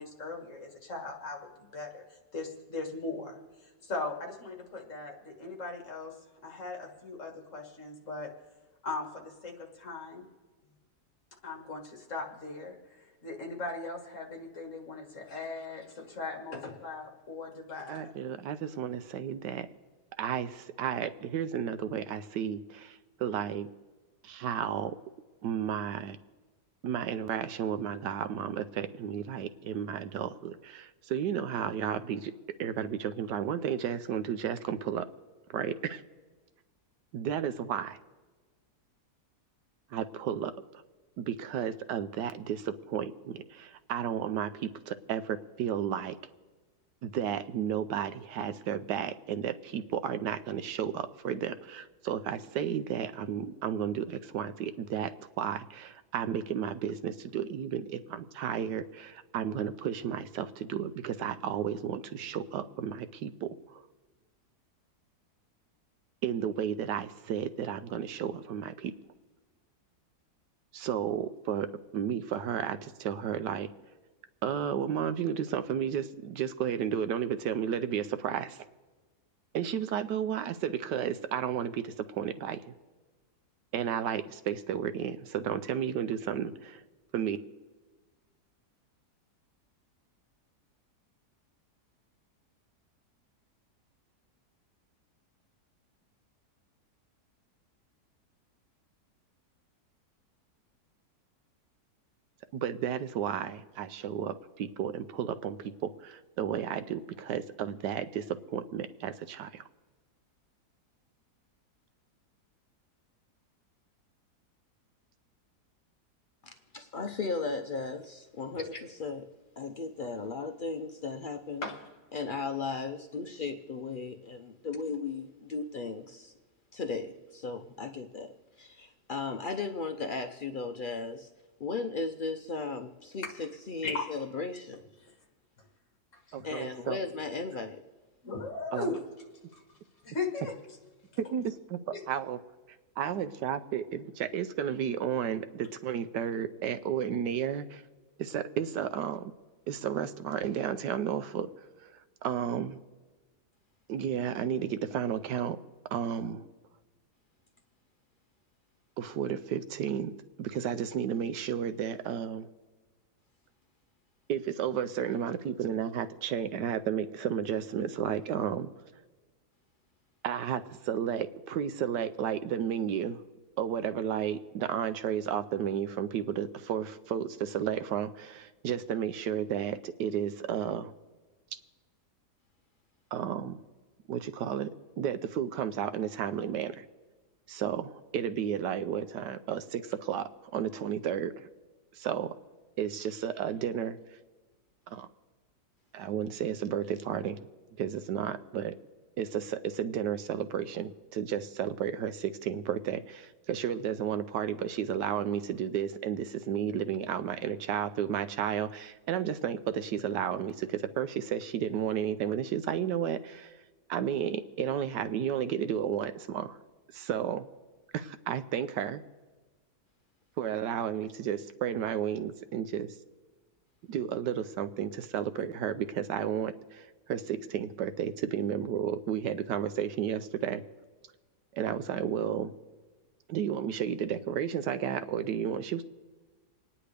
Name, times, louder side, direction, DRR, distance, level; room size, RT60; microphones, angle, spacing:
voice 1, 0.0-2.0 2.3-6.1 6.4-8.3 8.8-10.3 11.4-18.1 118.5-118.6 121.6-121.8 133.2-133.3 133.8-134.1 135.0-135.1 136.3-136.5 138.2-139.0 139.5-139.6 140.0-140.6 141.9-142.0, left 3 dB, 50° left, 2 dB, 2.0 m, -38 dB
voice 2, 17.9-19.7 20.2-23.7 24.2-25.0 25.4-26.2 26.8-32.3 32.6-35.1 35.5-36.0 37.1-38.0 39.9-40.8 41.2-46.2 47.0-63.8 66.2-68.9 70.7-73.7 74.4-78.6 79.5-82.7 83.7-86.8 87.1-87.4 102.5-109.6 136.3-137.0 138.7-138.9 141.2-142.4 143.0-147.8 148.2-149.3 149.7-151.5 151.8-152.8 153.9-155.6 155.9-156.4 159.0-160.1 160.4-162.5 164.3-168.7 170.2-173.2 173.6-180.9 183.1-183.6 184.1-186.8 187.5-191.5 191.9-192.3 192.8-194.0 194.9-195.1 195.9-197.5 197.8-198.8 199.2-213.6 213.9-216.6 216.9-217.5 217.9-219.0 220.4-223.0 223.9-230.6 231.5-232.5 233.3-235.8, right 9 dB, 85° right, 12 dB, 1.3 m, -33 dB
voice 3, 116.4-119.3 119.6-121.7 122.1-126.3 126.7-131.3 131.6-134.8 136.4-137.8, left 4 dB, 85° left, 6 dB, 0.4 m, -36 dB
28.0 x 9.8 x 3.4 m, 1.3 s
omnidirectional pair, 1.8 m